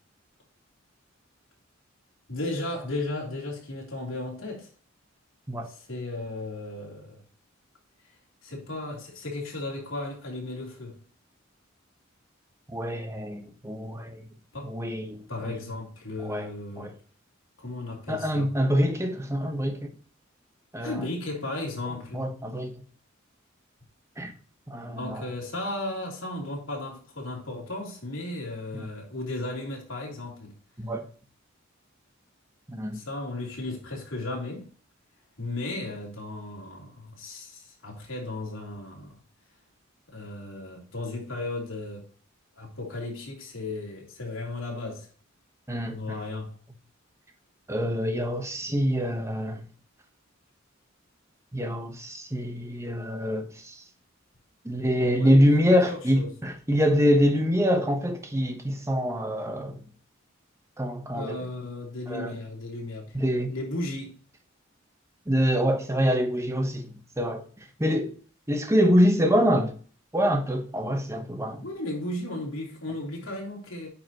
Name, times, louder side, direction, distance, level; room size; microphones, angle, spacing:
voice 1, 2.3-4.7 5.6-7.2 8.4-11.0 14.5-14.7 15.3-16.9 17.6-18.5 20.8-22.3 24.9-30.5 32.9-34.7 35.4-39.2 40.1-42.0 42.6-45.1 45.8-46.6 54.7-54.8 55.1-56.3 61.1-63.2 63.5-64.1 71.6-73.9, left 2 dB, 70° left, 3.3 m, -35 dB
voice 2, 12.7-14.2 14.6-15.5 16.2-16.5 16.8-16.9 18.1-19.9 20.7-21.0 22.1-22.8 24.2-24.3 24.7-25.2 28.7-28.9 30.8-31.0 32.7-33.0 45.7-46.2 47.7-49.6 51.5-53.8 54.6-59.8 60.8-61.4 62.1-62.3 63.1-63.5 65.3-67.4 67.8-68.1 68.5-69.7 70.1-71.6, equal, 15° right, 1.1 m, -25 dB
8.9 x 5.8 x 3.0 m
head